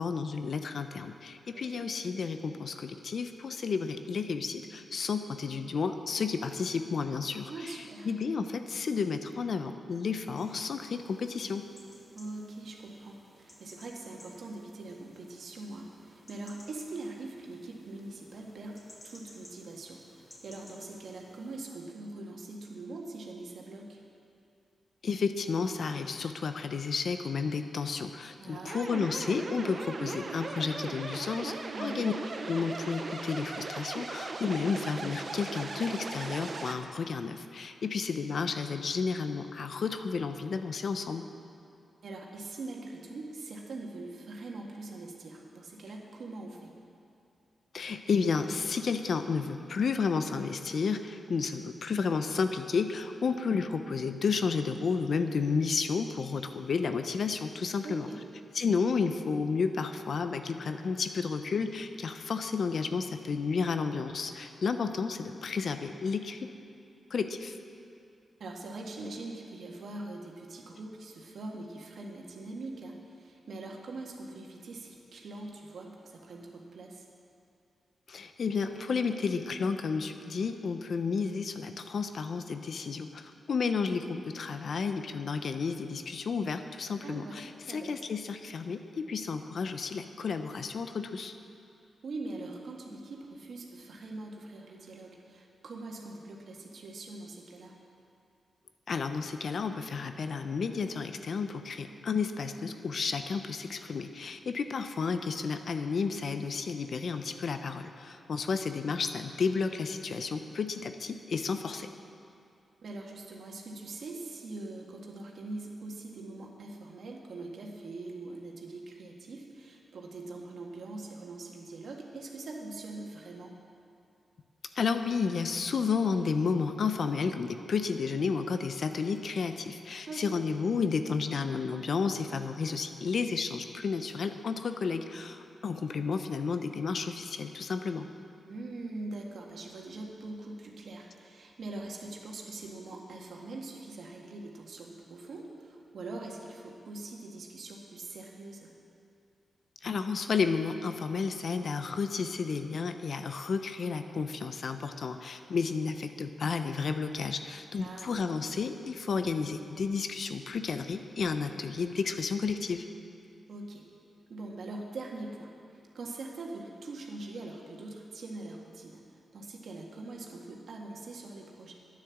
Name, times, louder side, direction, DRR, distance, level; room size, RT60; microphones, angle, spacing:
voice 1, 0.0-7.5 8.0-11.6 25.0-32.1 32.5-41.2 47.7-58.1 58.5-66.5 67.1-67.6 78.1-91.3 98.9-111.9 124.8-138.1 149.8-162.8, left 5 dB, 65° left, 8 dB, 0.8 m, -32 dB
voice 2, 1.5-1.8 7.5-8.1 12.1-20.0 20.4-24.0 28.4-28.9 31.7-32.1 42.0-46.7 57.8-58.2 68.4-77.1 87.0-88.1 92.0-97.7 112.8-123.6 130.1-130.4 138.4-148.7 157.8-158.3 163.5-163.8 164.3-169.0 169.3-171.7, right 2 dB, 70° right, 0 dB, 1.9 m, -43 dB
sound 1, 10.4-21.6, left 1 dB, 30° left, 2.9 m, -57 dB
sound 2, 28.6-36.8, right 3 dB, 55° right, 1.0 m, -38 dB
10.0 x 9.8 x 7.3 m, 2.5 s
cardioid pair, 55°, 0 cm